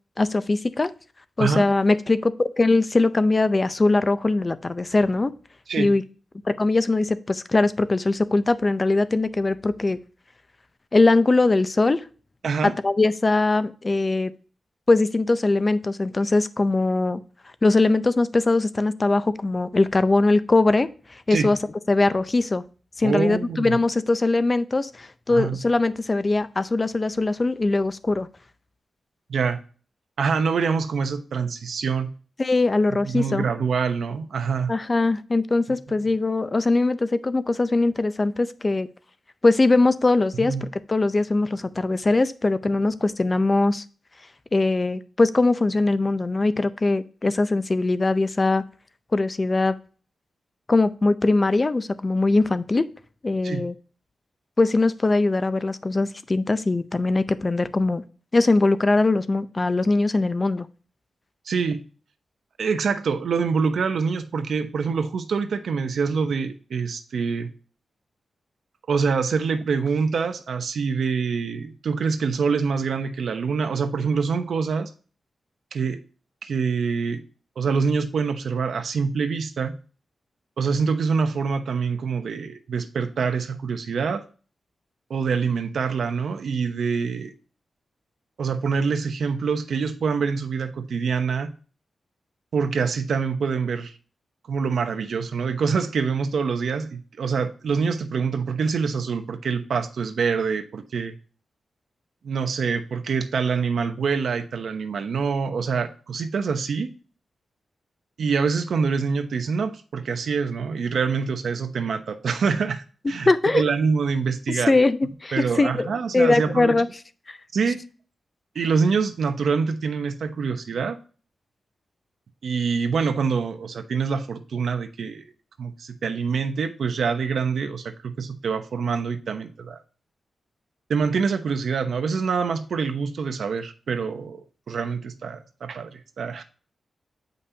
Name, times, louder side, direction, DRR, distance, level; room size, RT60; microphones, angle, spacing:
voice 1, 0.2-0.9 1.4-5.3 5.8-6.0 6.5-10.0 10.9-12.0 12.6-14.3 14.9-17.2 17.6-21.6 21.9-22.6 23.0-28.3 32.4-33.5 34.7-38.9 39.4-43.8 44.5-48.6 49.1-49.8 50.7-52.9 53.2-53.7 54.6-58.0 58.3-60.7 113.3-113.6 114.5-115.9 116.1-116.9 117.3-117.4, left 2 dB, 25° left, 13 dB, 0.5 m, -21 dB
voice 2, 23.0-23.8 25.3-25.6 29.3-29.6 30.2-32.1 33.0-34.7 40.4-40.6 53.4-53.6 61.5-61.8 62.6-67.5 68.9-74.9 75.7-76.0 76.4-77.2 77.6-79.7 80.6-84.2 85.1-87.3 88.4-91.5 92.5-93.9 94.5-101.1 102.2-106.9 108.2-113.3 113.5-114.7 115.3-116.8 117.5-117.8 118.5-121.0 122.4-125.3 125.6-129.8 130.9-134.4 134.7-136.4, right 5 dB, 75° right, 8 dB, 0.9 m, -25 dB
8.5 x 5.3 x 2.8 m, 0.38 s
wide cardioid pair, 140°, 0 cm